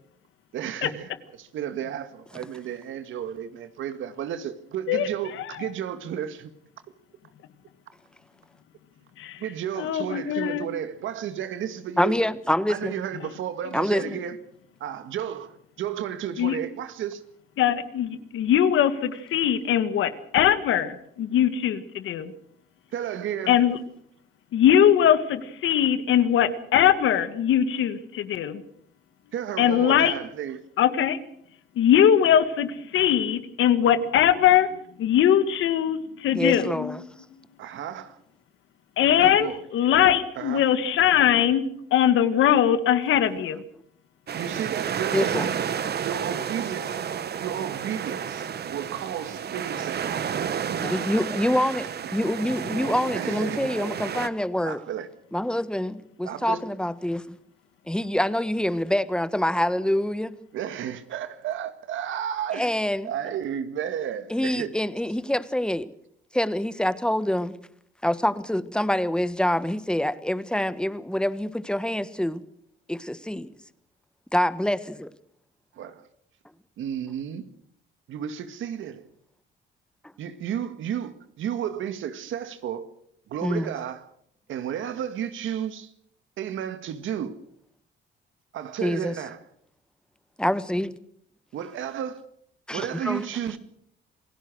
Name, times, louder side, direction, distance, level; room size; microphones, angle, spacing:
voice 1, 0.5-6.5 9.4-12.1 12.7-14.4 14.8-17.2 22.9-23.6 29.3-30.6 37.6-38.2 39.2-39.6 40.4-40.7 44.4-45.5 45.9-47.0 47.4-51.1 53.1-54.0 54.6-55.1 56.2-56.6 60.5-62.7 63.0-64.7 75.7-76.0 76.8-77.5 78.1-79.0 80.2-82.9 83.3-84.1 84.5-85.9 86.4-87.4 88.5-89.4 91.5-92.2 92.7-93.6, right 9 dB, 80° right, 1.9 m, -33 dB
voice 2, 9.8-10.7 16.4-16.6 17.6-22.3 23.5-23.8 24.5-28.6 29.6-30.2 30.8-31.2 31.8-34.7 35.0-37.0 39.0-41.6 41.9-43.6, left 10 dB, 80° left, 1.7 m, -21 dB
voice 3, 12.0-12.9 13.7-14.2 36.3-37.0 43.5-43.6 45.1-45.5 50.8-54.8 55.3-57.4 57.9-60.3 62.5-63.1 64.3-65.9 66.3-67.5 68.0-72.4 72.9-73.5 74.3-75.1 83.4-83.7 88.8-89.1 90.4-91.0 92.7-93.2, left 1 dB, 5° left, 1.3 m, -26 dB
sound 1, 44.3-54.3, right 8 dB, 55° right, 1.4 m, -31 dB
27.5 x 17.5 x 6.3 m
cardioid pair, 90°, 20 cm